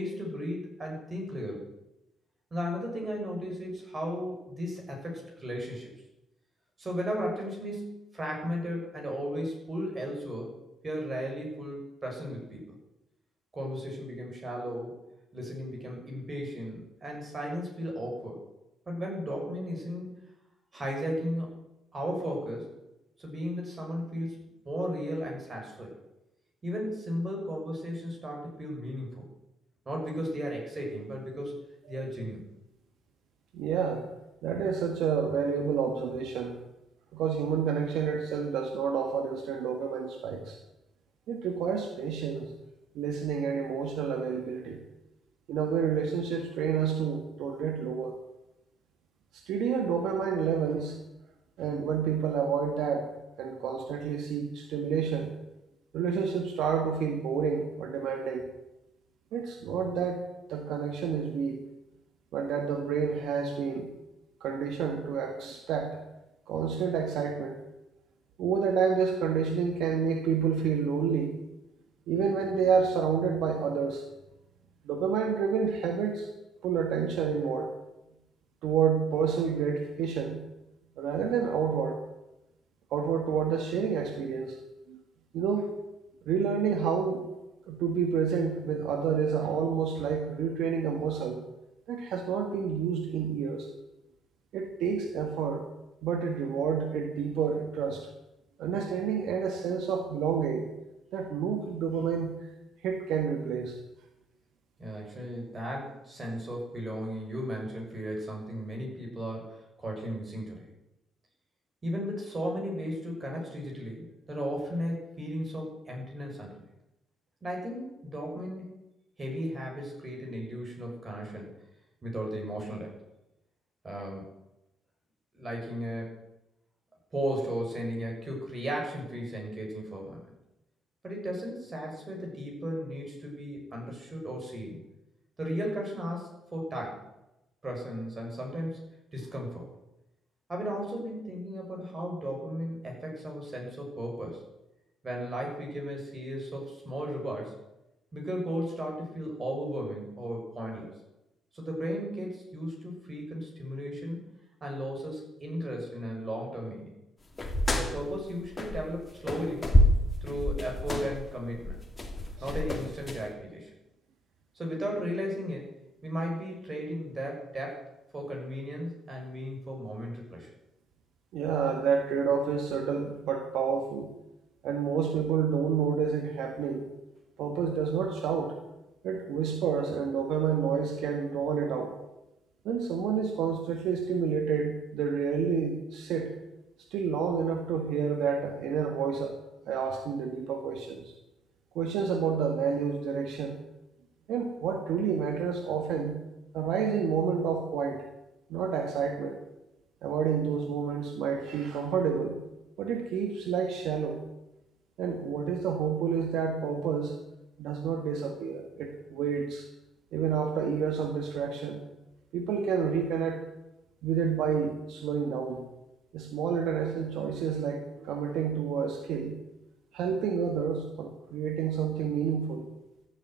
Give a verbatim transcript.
space to breathe and think clearly. And another thing I notice is how this affects relationships. So when our attention is fragmented and always pulled elsewhere, we are rarely full present with people. Conversation became shallow, listening became impatient, and silence feel awkward. But when dopamine isn't hijacking our focus, so being with someone feels more real and satisfying. Even simple conversations start to feel meaningful, not because they are exciting, but because they are genuine. Yeah, that is such a valuable observation because human connection itself does not offer instant dopamine spikes. It requires patience, listening, and emotional availability. In a way, relationships train us to tolerate lower, steadier dopamine levels, and when people avoid that and constantly seek stimulation, relationships start to feel boring or demanding. It's not that the connection is weak, but that the brain has been conditioned to expect constant excitement. Over the time, this conditioning can make people feel lonely even when they are surrounded by others. Dopamine driven habits pull attention inward toward personal gratification rather than outward, outward toward the sharing experience. You know, relearning how to be present with others is almost like retraining a muscle that has not been used in years. It takes effort, but it rewards a deeper trust, understanding, and a sense of belonging that no dopamine hit can replace. Yeah, actually, that sense of belonging you mentioned feels something many people are quietly missing today. Even with so many ways to connect digitally, there are often a feelings of emptiness underneath. And I think dopamine heavy habits create an illusion of connection without the emotional depth. Um, Liking a post or sending a quick reaction feels engaging for a moment. But it doesn't satisfy the deeper needs to be understood or seen. The real connection asks for time, presence, and sometimes discomfort. I've been also been thinking about how dopamine affects our sense of purpose. When life became a series of small rewards, bigger goals start to feel overwhelming or pointless. So the brain gets used to frequent stimulation and loses interest in a long-term meaning. So purpose usually develops slowly through effort and commitment, not any instant gratification. So without realizing it, we might be trading that depth for convenience and meaning for momentary pleasure. Yeah, that trade off is subtle but powerful, and most people don't notice it happening. Purpose does not shout, it whispers, and dopamine noise can drown it out. When someone is constantly stimulated, they rarely sit still long enough to hear that inner voice uh, asking the deeper questions. Questions about the values, direction, and what truly matters often arise in moments of quiet, not excitement. Avoiding those moments might feel comfortable, but it keeps like shallow. And what is the hopeful is that purpose does not disappear. It waits even after years of distraction. People can reconnect with it by slowing down. Small international choices like committing to a skill, helping others, or creating something meaningful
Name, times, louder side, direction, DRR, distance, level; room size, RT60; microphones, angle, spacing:
voice 1, 0.0-1.7 2.5-5.9 6.8-10.5 10.8-12.6 13.5-15.0 15.3-18.4 18.9-20.2 20.7-21.6 21.9-22.7 23.2-25.9 26.6-29.3 29.8-31.6 31.9-32.4 104.8-110.7 111.8-116.6 117.4-118.7 119.2-121.5 122.0-122.9 123.8-124.3 125.3-126.2 127.1-130.3 131.0-134.8 135.4-137.0 137.6-138.8 139.1-139.7 140.5-144.4 145.0-147.6 148.1-150.9 151.5-154.2 154.6-156.9 157.7-159.7 160.2-161.7 162.4-163.7 164.5-167.9 168.1-170.5, equal, 30° right, 0 dB, 6.8 m, -35 dB
voice 2, 33.5-34.0 34.4-36.6 37.1-40.6 41.3-42.5 43.0-44.8 45.5-48.1 49.3-51.0 51.6-53.1 53.4-55.4 55.9-58.5 59.3-60.2 60.5-61.6 62.3-63.9 64.4-66.0 66.5-67.6 68.4-71.3 72.1-74.0 74.8-76.3 76.6-77.7 78.6-80.4 81.0-82.0 82.9-84.6 84.9-85.0 85.3-85.7 86.3-87.2 87.7-91.4 91.9-93.7 94.5-95.6 96.0-98.1 98.6-100.7 101.1-102.3 102.8-103.8 171.3-174.1 174.6-176.9 177.4-178.6 179.0-182.0 182.6-186.3 186.9-189.3 189.7-191.0 191.8-193.6 194.3-196.2 196.5-198.0 198.5-199.4 200.0-202.4 202.8-204.2 205.0-207.2 207.6-209.7 210.1-211.8 212.3-213.4 214.0-215.6 216.1-219.4 219.9-222.7, right 6 dB, 85° right, 4 dB, 1.9 m, -29 dB
sound 1, 157.4-159.0 159.3-163.2, left 1 dB, 20° left, 2.7 m, -27 dB
14.0 x 8.7 x 9.6 m, 0.92 s
cardioid pair, 90°, 0 cm